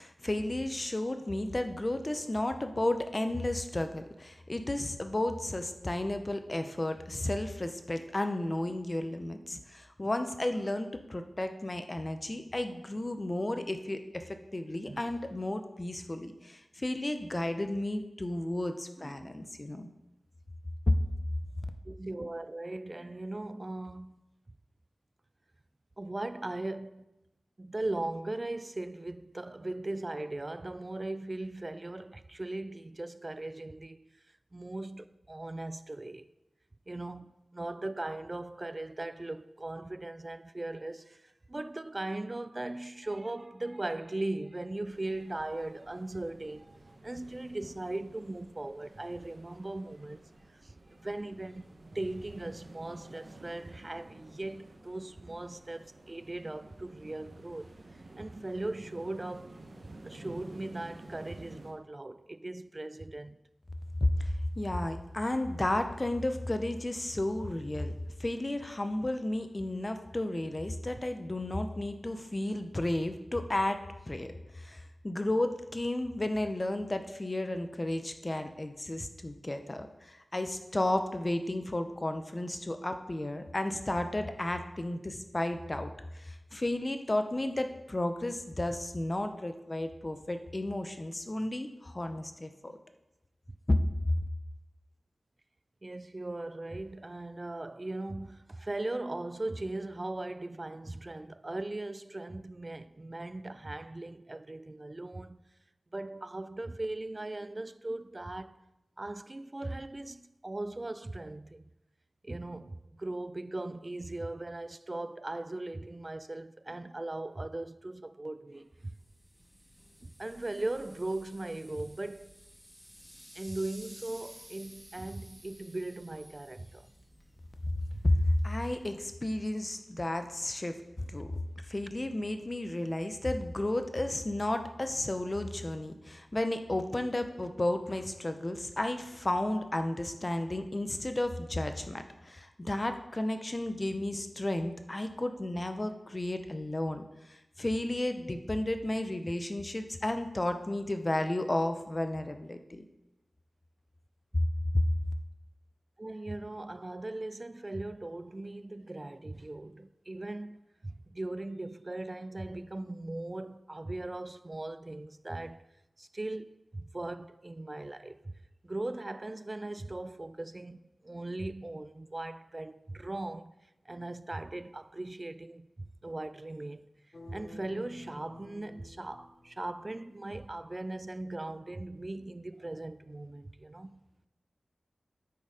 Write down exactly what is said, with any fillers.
Failure showed me that growth is not about endless struggle. It is about sustainable effort, self respect, and knowing your limits. Once I learned to protect my energy, I grew more effi- effectively and more peacefully. Failure guided me towards balance, you know. Yes, you are right. And you know, uh, what I the longer I sit with the with this idea, the more I feel failure actually teaches courage in the most honest way. You know, not the kind of courage that look confidence and fearless, but the kind of that show up the quietly when you feel tired, uncertain, and still decide to move forward. I remember moments when even taking a small steps felt heavy, yet those small steps aided up to real growth. And fellow showed up showed me that courage is not loud, it is present. Yeah, and that kind of courage is so real. Failure humbled me enough to realize that I do not need to feel brave to act brave. Growth came when I learned that fear and courage can exist together. I stopped waiting for confidence to appear and started acting despite doubt. Failure taught me that progress does not require perfect emotions, only honest effort. Yes, you are right. And uh, you know, failure also changed how I define strength. Earlier, strength me- meant handling everything alone. But after failing, I understood that asking for help is also a strength. You know, grow become easier when I stopped isolating myself and allow others to support me. And failure broke my ego, but in doing so, it and it built my character. I experienced that shift too. Failure made me realize that growth is not a solo journey. When I opened up about my struggles, I found understanding instead of judgment. That connection gave me strength I could never create alone. Failure deepened my relationships and taught me the value of vulnerability. And you know, another lesson failure taught me the gratitude. Even during difficult times, I become more aware of small things that still worked in my life. Growth happens when I stop focusing only on what went wrong and I started appreciating what remained. And failure sharpened, sharp, sharpened my awareness and grounded me in the present moment, you know.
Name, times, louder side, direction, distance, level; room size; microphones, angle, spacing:
voice 1, 0.0-19.9 20.9-21.0 64.0-92.7 93.7-94.2 128.0-131.3 131.6-152.8 154.3-154.5 154.7-154.8, left 1 dB, 35° left, 0.8 m, -32 dB
voice 2, 19.0-19.3 21.9-24.1 26.0-27.0 27.6-34.1 34.5-36.3 36.9-50.3 50.6-57.7 58.2-59.6 60.0-63.4 95.8-105.4 105.9-108.6 109.0-111.7 112.2-119.0 120.0-122.3 123.4-126.9 127.9-128.0 154.3-154.5 156.0-165.7 166.0-168.3 168.6-173.5 173.9-176.8 177.3-184.0, right 2 dB, 40° right, 0.4 m, -39 dB
sound 1, 44.9-61.7, right 2 dB, 70° right, 1.1 m, -52 dB
sound 2, 118.8-129.1, equal, 5° left, 2.0 m, -55 dB
sound 3, 177.1-180.2, left 2 dB, 60° left, 1.0 m, -52 dB
9.4 x 4.2 x 5.0 m
cardioid pair, 40°, 0 cm